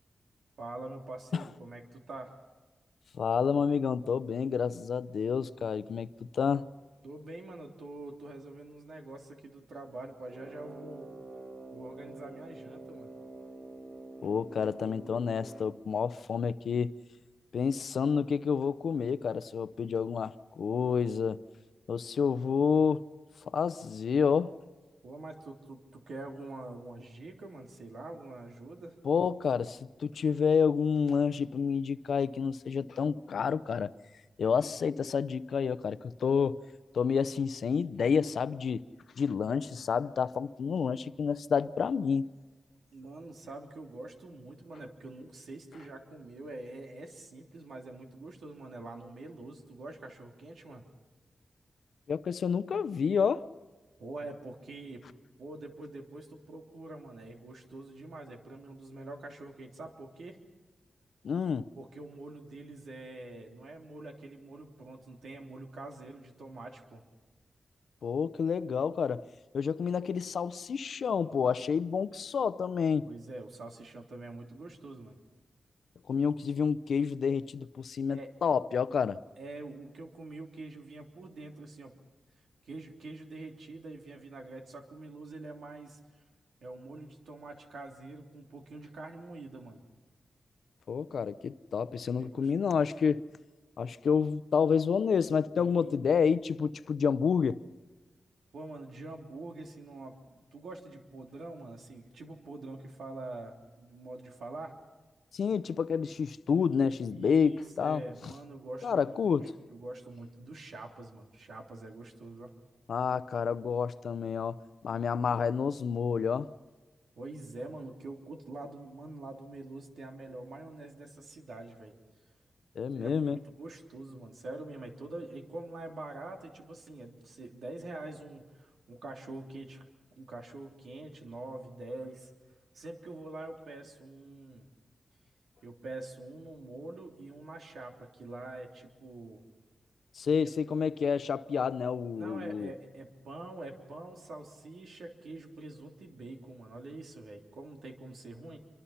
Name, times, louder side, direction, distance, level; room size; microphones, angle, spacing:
voice 1, 0.6-2.3 7.0-11.1 11.7-13.1 25.0-29.0 42.9-50.8 54.0-55.0 55.4-60.4 61.7-67.0 73.0-75.2 78.1-78.3 79.4-81.9 82.6-86.0 86.6-89.8 92.2-92.5 95.5-95.9 98.5-104.8 107.1-112.5 117.2-121.9 122.9-129.8 130.2-132.3 132.7-134.7 135.6-139.4 140.4-140.5 142.2-148.6, right 2 dB, 85° right, 3.3 m, -45 dB
voice 2, 3.2-6.7 14.2-16.9 17.5-21.4 21.9-23.0 23.5-24.5 29.0-33.9 34.4-36.6 36.9-38.8 39.2-42.3 52.1-53.4 61.2-61.7 68.0-69.3 69.5-73.1 76.1-79.2 90.9-93.2 93.8-97.6 105.3-108.0 108.8-109.5 112.9-116.5 122.8-123.4 140.1-142.7, left 6 dB, 80° left, 0.7 m, -29 dB
Brass instrument, 10.3-15.9, right 2 dB, 40° right, 1.6 m, -47 dB
28.0 x 24.5 x 5.8 m
wide cardioid pair, 90°, 0 cm